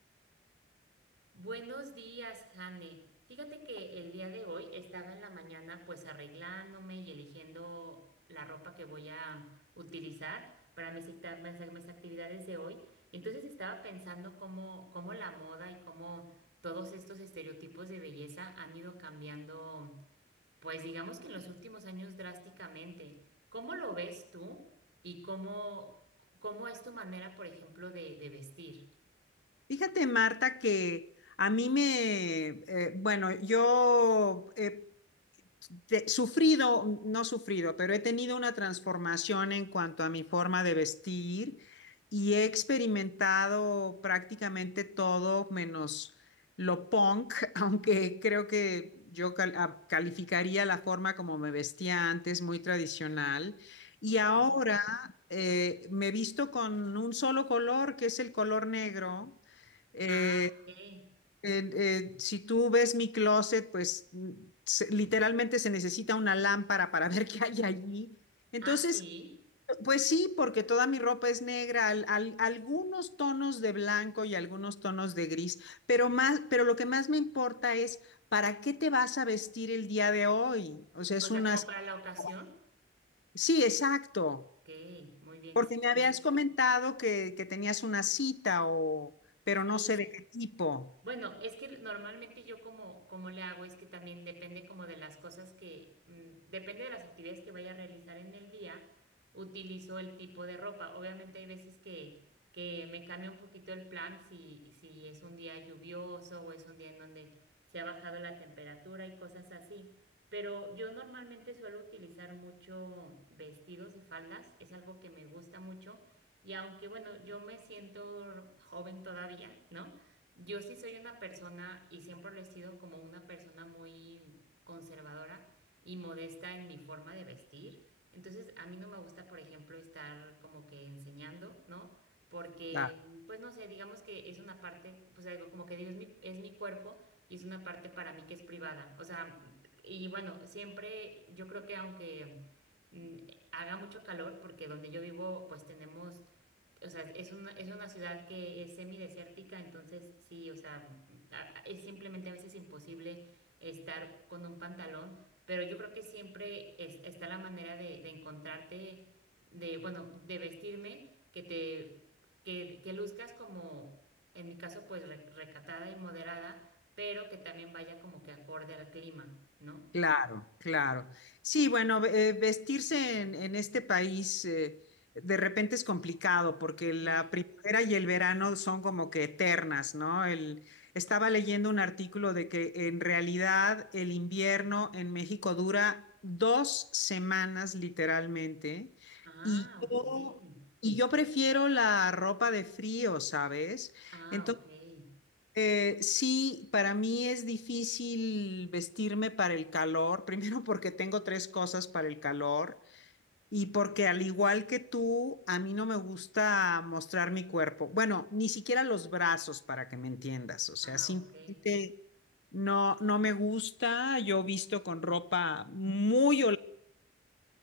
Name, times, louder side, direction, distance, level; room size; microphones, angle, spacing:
voice 1, 1.3-3.0 3.3-8.0 8.3-16.3 16.6-20.0 20.6-23.2 23.5-24.7 25.0-26.0 26.4-28.8 54.1-54.6 60.1-61.1 68.6-69.3 81.2-82.5 84.7-85.6 85.9-86.1 89.7-90.1 91.0-98.9 99.3-102.1 102.5-107.3 107.7-109.9 110.3-116.0 116.4-124.4 124.7-125.5 125.8-127.8 128.1-131.9 132.3-139.5 139.8-142.4 142.9-143.3 143.5-146.2 146.8-153.3 153.6-159.0 159.5-161.1 161.3-162.0 162.4-163.9 164.3-166.7 167.0-169.9 177.0-177.3 189.2-190.6 194.1-195.1 210.8-211.6, right 2 dB, 80° right, 6.4 m, -45 dB
voice 2, 29.7-31.1 31.4-34.8 35.7-46.1 46.6-59.3 59.9-60.5 61.4-68.2 68.5-69.0 69.7-78.0 78.3-81.6 82.2-82.3 83.3-84.4 85.5-89.1 89.5-90.9 132.7-132.9 169.9-174.8 175.2-180.6 180.9-190.4 190.8-194.5 195.5-202.8 203.5-211.2 211.6-211.9 212.5-216.6, left 4 dB, 90° left, 1.1 m, -31 dB
25.0 x 24.0 x 8.3 m
head